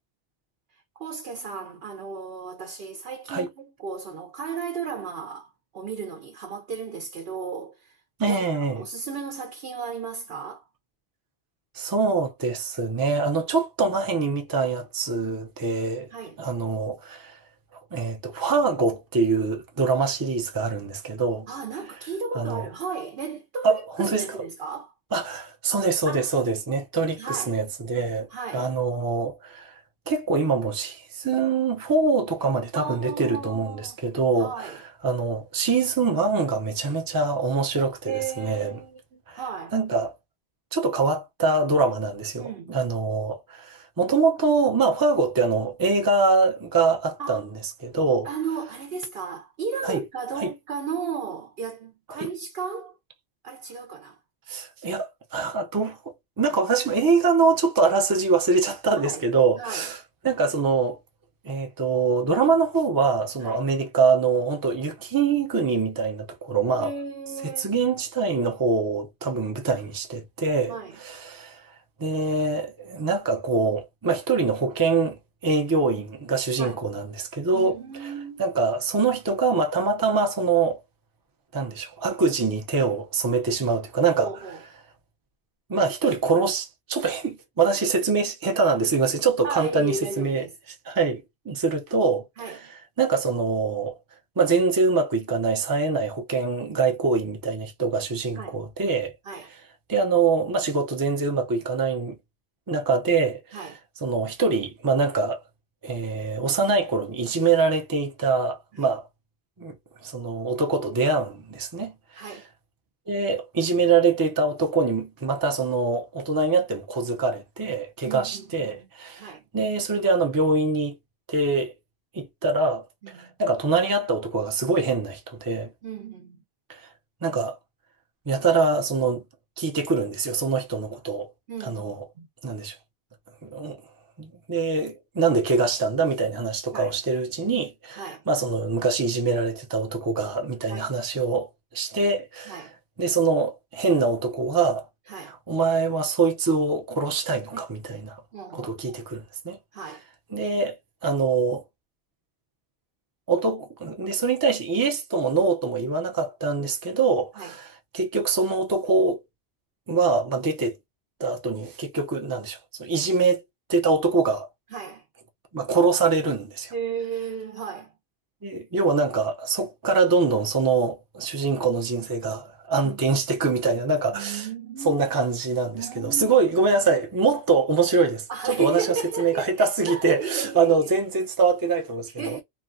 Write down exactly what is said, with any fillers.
康介さん、あの、私、最近はい。結構、その、海外ドラマを見るのにハマってるんですけど、え何かおえ、すすめの作品はありますか？そうですね。あの、ちょっと前に見たやつで、はい。あの、えっと、ファーゴっていうドラマシリーズがあるんですけど、あ、なんか聞いたことある。あの、はい。ネットフリッあ、クスのやつ本当ですか？ですか？あ、そうです、そうです、そうです。ネットフリックはい。スのやつで、あはい。の、結構今もシーズンフォーとかまで多分出てると思うんですあけあ、ど、はい。あの、シーズンワンがめちゃめちゃ面白くてですね、えー、はなんか、ちょっと変わったドラマなんですい。うよ。ん。あの、もともと、まあ、ファーゴってあの、映画があったあ、んですけど、あの、あれですか？イラはい、ンかはい、どっかの、いや、はい。大使館、あれ違うかな？いや、あ、どう、なんか私も映画のちょっとあらすじ忘れちゃったんですはい。けど、はい。なんかその、えっと、ドラマの方は、そのアはい。メリカの本当雪国みたいなところ、まあ、雪え原地帯の方を多分舞台にしてー、て、はい。で、なんかこう、まあ一人の保険営業員が主人はい。公なんですけうーど、ん。なんかその人がまあたまたまその、なんでしょう、悪事に手を染めてしまうというか、なんか、ほうほまあ一人殺し、ちょっと変、私説明し下手なんですいません。ちょっとう。はい、簡単にいえいえ、大説明、丈夫です。はい、すると、はい。なんかその、まあ全然うまくいかない冴えない保険外交員みたいな人が主人はい。公で、はい。で、あの、まあ、仕事全然うまくいかない中で、はい。その一人、まあ、なんか、えー幼い頃にいじめられていた、はい。まあ、その男と出会うんですね。はい。で、いじめられていた男に、またその大人になっても小づかれて、怪うん、我しうん、うて、ん。はい。で、それであの病院に行って、行ったら、うん、なんか隣り合った男がすごい変な人で、うん、うん。なんか、やたら、その、聞いてくるんですよ。その人のことを。うん。あの、なんでしょう。うんで、なんで怪我したんだみたいな話とかはい。をしてるうちに、はい。まあその昔いじめられてた男が、みたいなはい。話をして、はい。で、その変な男が、はい。お前はそいつを殺したいのかみたいなほうことを聞いてほうほう。くるんですね。はい。で、あの、男、で、それに対してイエスともノーとも言わなかったんですけど、はい。結局その男は、まあ、出てった後に結局なんでしょう。そのいじめてた男が、はい。まあ、殺されるんですよ。へえ、はい。で要はなんか、そっからどんどんその主人公の人生が暗うん。転していくみたいな、なんか、うそんん。な感じなんですけど、すごいごめんなさい。もっと面白いです。ちょっとはい。私の説明が下手すぎて、あの、全然伝わってないと思うんですけど、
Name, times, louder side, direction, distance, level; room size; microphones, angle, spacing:
voice 1, 1.0-8.0 8.3-8.5 8.7-10.6 16.1-16.5 21.5-24.9 26.1-26.3 27.2-27.6 28.3-28.7 32.7-34.0 34.4-34.8 38.1-39.7 42.4-42.8 47.2-47.4 48.2-52.9 53.4-54.2 59.0-59.2 59.6-59.9 63.4-63.6 66.8-67.7 70.7-71.0 76.6-76.8 77.5-78.4 84.2-84.6 89.4-90.5 92.4-92.7 98.3-98.7 99.2-99.5 103.5-103.8 108.7-108.9 112.1-112.4 118.0-118.9 119.2-119.4 123.1-123.4 125.8-126.4 131.5-132.3 136.7-137.0 137.9-138.2 140.7-140.9 142.5-142.7 145.1-145.4 148.3-149.0 149.7-150.0 157.4-157.5 164.7-165.0 166.7-167.9 172.8-173.0 174.1-175.1 175.7-176.3 178.3-180.9 182.2-182.4, right 6 dB, 65° right, 0.8 m, -34 dB
voice 2, 8.2-8.8 11.7-16.1 16.4-17.4 17.9-21.5 22.3-22.6 23.6-24.3 25.1-28.3 28.5-29.7 30.1-34.7 35.0-38.8 39.3-39.4 39.7-40.1 40.7-47.4 47.8-48.3 49.8-50.0 50.4-50.5 52.2-52.3 54.5-56.0 56.4-60.0 60.2-61.0 61.4-66.9 67.6-71.7 72.0-78.1 78.4-80.8 81.5-84.3 85.7-90.5 90.8-92.6 93.0-93.9 94.4-99.1 99.9-102.2 102.7-103.7 104.0-105.4 105.8-109.1 109.6-109.7 110.0-112.4 113.1-121.0 121.3-121.7 122.1-122.8 123.1-125.7 126.7-126.8 127.2-127.6 128.3-129.2 129.6-131.3 131.6-132.0 132.4-132.8 133.4-133.8 134.2-142.7 143.0-148.2 148.5-149.6 150.3-150.8 151.0-151.6 153.3-159.2 159.9-160.7 161.2-163.4 163.7-164.5 165.5-166.7 168.4-174.5 174.8-182.4, right 4 dB, 25° right, 0.5 m, -24 dB
3.2 x 2.3 x 2.5 m
omnidirectional pair, 1.1 m